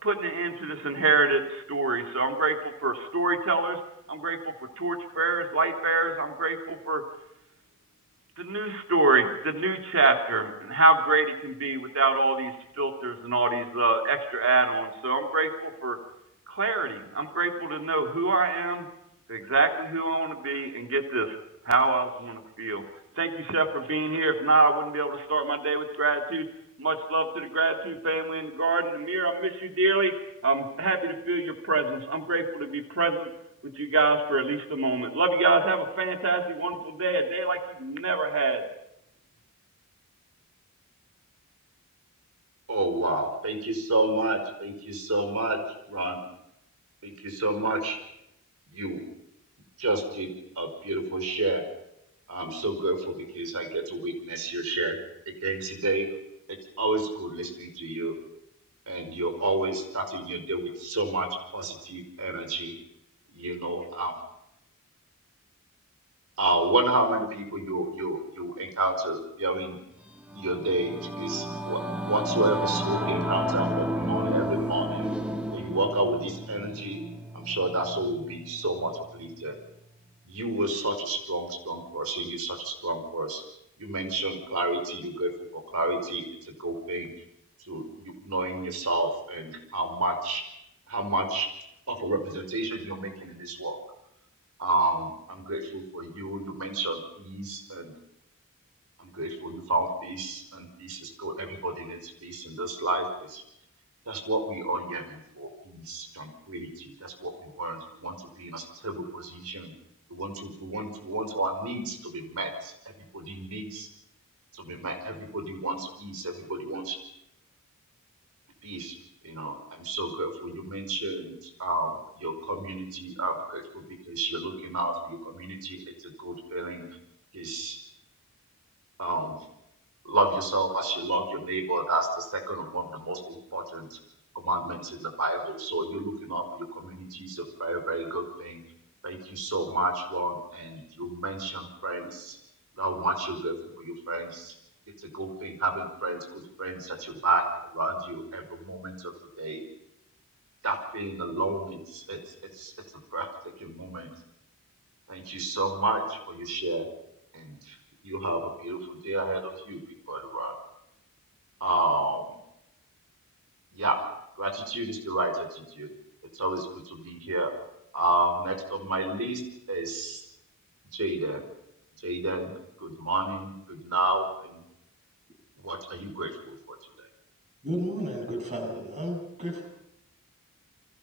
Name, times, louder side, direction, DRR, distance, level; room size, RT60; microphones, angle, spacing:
voice 1, 0.0-3.8 4.1-4.4 4.8-7.0 8.4-16.0 16.5-18.9 19.3-21.3 21.6-22.8 23.2-26.4 26.8-30.1 30.4-33.3 33.8-38.6, right 3 dB, 65° right, 5 dB, 2.9 m, -25 dB
voice 2, 42.7-45.6 45.9-46.2 47.0-48.0 48.7-49.0 49.8-50.3 50.6-51.6 52.3-55.0 55.3-56.1 56.5-58.1 58.9-61.3 61.5-62.8 63.3-64.1 66.4-69.8 70.3-75.1 75.5-77.0 77.3-79.6 80.3-83.4 83.8-87.1 87.7-90.4 90.9-91.5 91.9-93.8 94.6-97.9 99.0-103.4 104.1-109.7 110.1-113.9 114.5-117.0 118.6-119.0 119.2-126.9 127.3-127.8 129.0-129.4 130.0-134.0 134.3-138.6 139.0-142.4 142.8-144.5 145.0-147.4 147.7-149.6 150.6-152.7 153.1-153.3 153.6-154.1 155.1-156.9 157.3-157.8 158.0-159.8 160.1-160.5 161.6-162.4 163.7-164.1 164.4-165.9 166.3-167.5 167.9-169.4 169.7-170.2 170.9-171.4 172.0-174.6 175.6-177.1, right 2 dB, 85° right, 7 dB, 5.4 m, -30 dB
Singing / Musical instrument, 70.1-79.8, right 1 dB, 5° right, 2.0 m, -33 dB
voice 3, 177.6-179.7, equal, 30° right, 3 dB, 7.7 m, -32 dB
29.5 x 24.5 x 5.8 m, 0.81 s
head